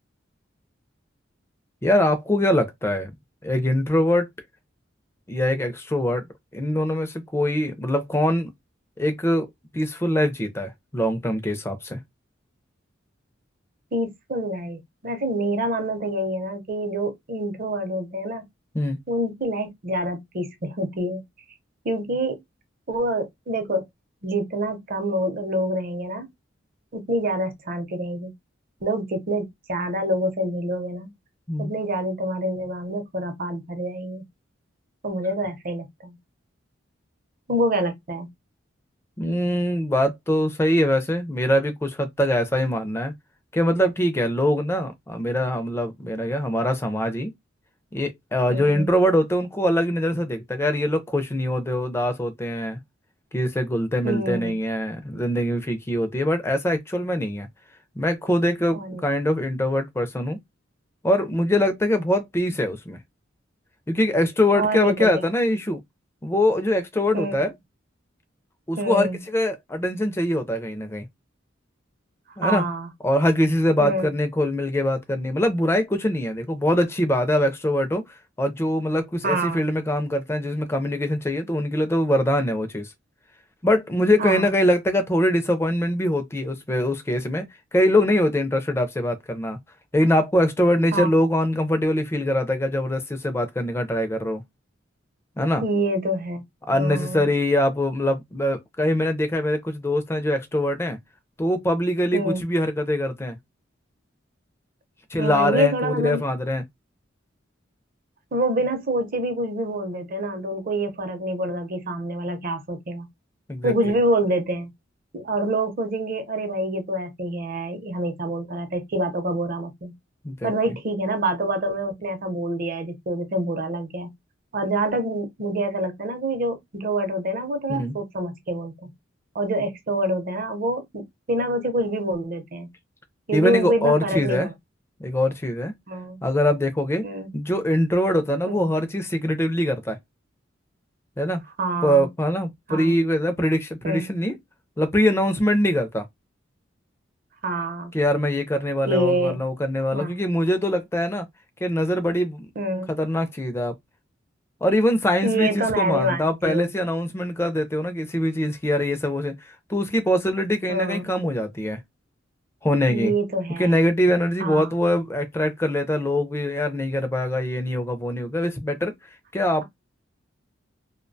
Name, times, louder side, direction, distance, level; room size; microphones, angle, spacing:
voice 1, 1.8-3.1 3.4-4.3 5.3-6.2 6.5-8.5 9.0-9.5 9.7-12.0 18.7-19.0 31.5-31.7 39.2-43.1 43.5-47.3 47.9-52.8 53.3-57.5 58.0-60.4 61.0-63.0 63.9-65.8 66.2-67.5 68.7-71.1 72.4-72.7 73.0-78.0 78.4-82.9 83.6-87.5 87.7-89.6 89.9-94.4 95.4-95.6 96.7-101.0 101.4-103.4 105.1-106.6 113.5-113.7 120.2-120.5 127.7-128.0 133.3-134.5 135.0-135.7 136.2-137.1 137.3-140.0 141.2-141.4 141.8-144.4 144.8-146.1 147.9-151.3 151.6-152.5 152.9-153.7 154.6-159.3 159.7-161.8 162.6-163.1 163.6-168.9 169.3-169.6, left 1 dB, 15° left, 0.4 m, -23 dB
voice 2, 13.9-18.5 19.1-21.2 21.8-22.4 22.9-23.8 24.2-26.3 26.9-28.3 28.8-31.1 31.6-34.2 35.0-36.2 37.5-38.3 48.5-48.9 54.0-54.5 58.7-59.0 64.5-65.2 67.1-67.4 68.8-69.2 72.4-72.9 73.8-74.1 79.2-79.6 84.2-84.5 90.9-91.1 95.6-96.4 96.7-97.3 102.1-102.4 105.2-106.2 108.3-113.1 113.6-114.7 115.1-119.9 120.4-124.1 124.5-128.9 129.3-132.7 133.3-134.5 135.9-136.2 137.0-137.3 138.5-138.7 141.6-142.1 142.7-143.0 143.8-144.1 147.4-147.9 148.9-149.4 149.9-150.2 152.6-152.9 155.2-156.7 160.7-161.1 162.9-163.7 164.4-164.7, right 1 dB, 50° right, 0.6 m, -26 dB
2.3 x 2.2 x 2.6 m
head